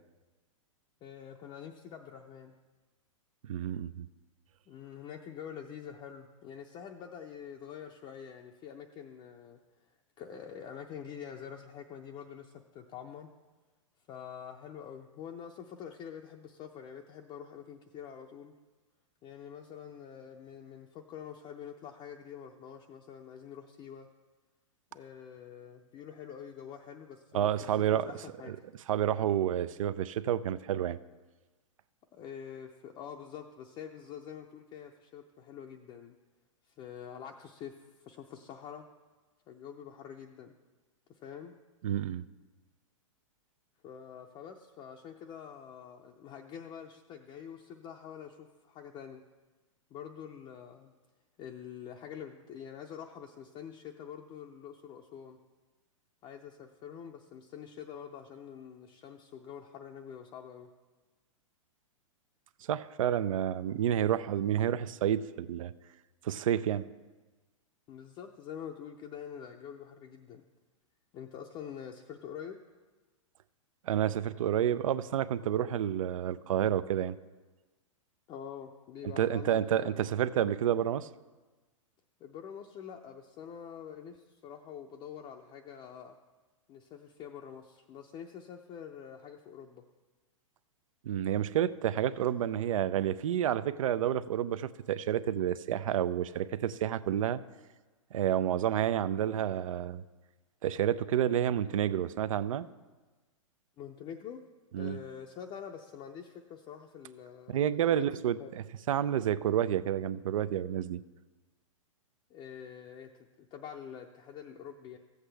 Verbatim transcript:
إيه، كنا قاعدين في سيدي عبد الرحمن. مهم. مم، هناك الجو لذيذ وحلو، يعني الساحل بدأ يتغير شوية، يعني في أماكن آه، ك- آه، أماكن جديدة يعني زي رأس الحكمة دي برضه لسه بتتعمر. فحلو أوي. هو أنا أصلا الفترة الأخيرة بقيت أحب السفر، يعني بقيت أحب أروح أماكن كتير على طول. يعني مثلا آه، من بنفكر أنا وصحابي نطلع حاجة جديدة ما رحناش، مثلا عايزين نروح سيوة. آه، بيقولوا حلو أوي، جواها حلو بس اه في اصحابي الشتا مش را... أحسن حاجة. اصحابي راحوا سيوة في الشتاء وكانت حلوة يعني. اه في- آه، بالظبط، بس هي بالظبط زي ما بتقول كده في الشتا بتبقى حلوة جدا. في على عكس الصيف عشان في الصحراء، فالجو بيبقى حر جدا. انت فاهم؟ مم. ف... فبس فعشان كده مهجلها بقى للشتا الجاي، والصيف ده هحاول اشوف حاجة تانية. برضو ال... الحاجة اللي بت... يعني عايز اروحها بس مستني الشتا، برضو الأقصر وأسوان. عايز اسافرهم بس مستني الشتا برضه عشان الشمس والجو الحر هناك بيبقى صعب قوي. صح فعلا. آه، مين هيروح مين هيروح الصعيد في ال... في الصيف يعني. بالظبط زي ما بتقول كده، يعني ده الجو بيبقى حر جدا. انت اصلا سافرت قريب؟ انا سافرت قريب اه، بس انا كنت بروح ال- القاهرة وكده يعني. اه انت بيبقى انت انت قصدك. انت سافرت قبل كده بره مصر؟ بره مصر لا، بس انا نفسي الصراحه وبدور على حاجه نسافر فيها بره مصر، بس نفسي اسافر حاجه في اوروبا. مم، هي مشكلة حاجات أوروبا إن هي غالية. في على فكرة دولة في أوروبا شفت تأشيرات السياحة أو شركات السياحة كلها آه، أو معظمها يعني عاملة لها تأشيرات وكده، اللي هي مونتينيجرو، سمعت عنها؟ مونتينيجرو. مم. أه سمعت عنها بس ما عنديش فكره الصراحه في ال- هي الجبل الخريطه الأسود، بتاعتها. تحسها عاملة زي كرواتيا كده، جنب كرواتيا والناس دي. أه هي تت- تبع الاتحاد الاوروبي يعني.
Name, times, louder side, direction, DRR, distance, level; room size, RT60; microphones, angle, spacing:
voice 1, 1.0-2.5 4.7-13.3 14.1-18.5 19.2-24.1 24.9-28.5 32.1-36.2 36.8-38.8 39.5-40.5 41.1-41.5 43.8-49.2 49.9-50.9 51.4-55.4 56.2-60.7 67.9-70.4 71.1-72.6 78.3-80.0 82.2-86.2 86.7-89.8 103.8-104.4 104.8-107.6 107.8-108.1 108.4-108.5 112.3-115.0, left 8 dB, 25° left, 1 dB, 0.5 m, -46 dB
voice 2, 3.5-4.1 27.3-28.1 28.9-31.0 41.8-42.2 62.7-65.7 66.2-66.8 73.9-77.2 79.2-81.1 91.1-97.4 98.1-100.0 100.6-102.7 104.7-105.0 107.5-108.4 108.9-111.0, right 10 dB, 75° right, 16 dB, 0.4 m, -29 dB
14.5 x 8.0 x 3.3 m, 1.2 s
hypercardioid pair, 130°, 17 cm